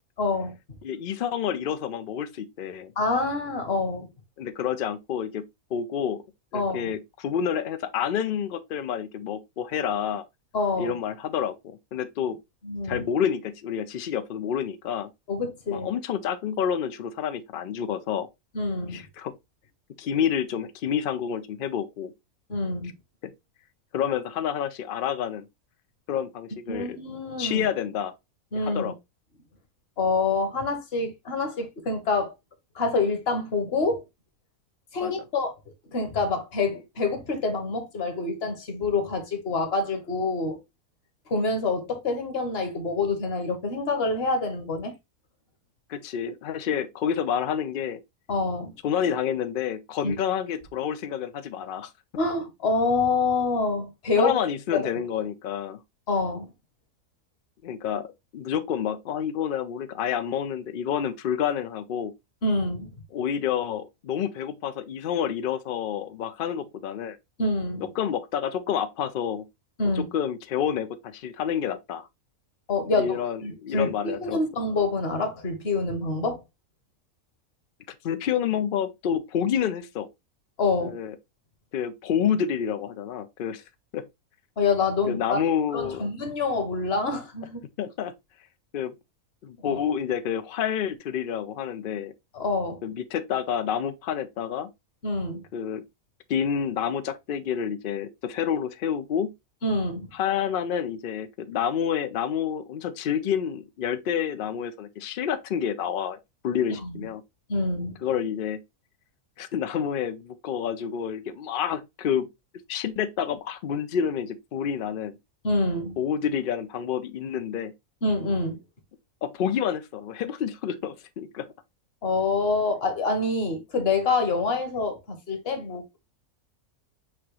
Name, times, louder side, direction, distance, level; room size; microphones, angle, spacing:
voice 1, 0.2-0.6 3.0-4.1 6.5-6.9 10.5-11.0 12.6-13.0 15.3-15.9 18.5-19.0 22.5-22.9 26.7-27.7 28.5-28.9 30.0-32.3 32.7-34.0 34.9-35.5 35.9-40.6 41.3-44.9 48.3-48.7 50.0-50.2 52.2-54.4 54.7-54.9 56.1-56.5 62.4-62.9 67.4-67.9 69.8-70.1 72.7-73.9 74.2-76.4 80.6-81.0 84.6-85.4 85.7-87.6 89.6-89.8 92.3-92.8 95.0-95.4 99.6-100.1 106.8-107.0 107.5-108.0 115.4-116.0 118.0-118.6 122.0-125.8, left 3 dB, 45° left, 1.2 m, -26 dB
voice 2, 0.8-2.9 4.4-6.2 6.5-10.2 10.8-12.4 12.8-15.1 15.7-18.3 18.9-19.4 20.0-22.1 23.2-23.3 23.9-25.5 26.1-27.0 27.4-28.1 28.6-28.9 35.0-35.1 45.9-48.0 48.8-51.9 54.2-55.8 57.6-62.1 63.1-67.2 67.8-69.5 69.8-72.1 72.9-74.4 78.0-80.1 80.8-81.2 81.7-83.6 83.9-84.0 85.1-86.1 87.8-88.1 88.7-88.9 89.4-92.1 92.8-94.7 95.5-95.8 96.3-99.3 100.1-106.2 106.4-107.2 108.0-108.6 109.4-112.3 112.7-115.2 116.0-117.7 119.2-121.5, left 8 dB, 85° left, 0.4 m, -29 dB
6.0 x 2.9 x 3.0 m
omnidirectional pair, 1.5 m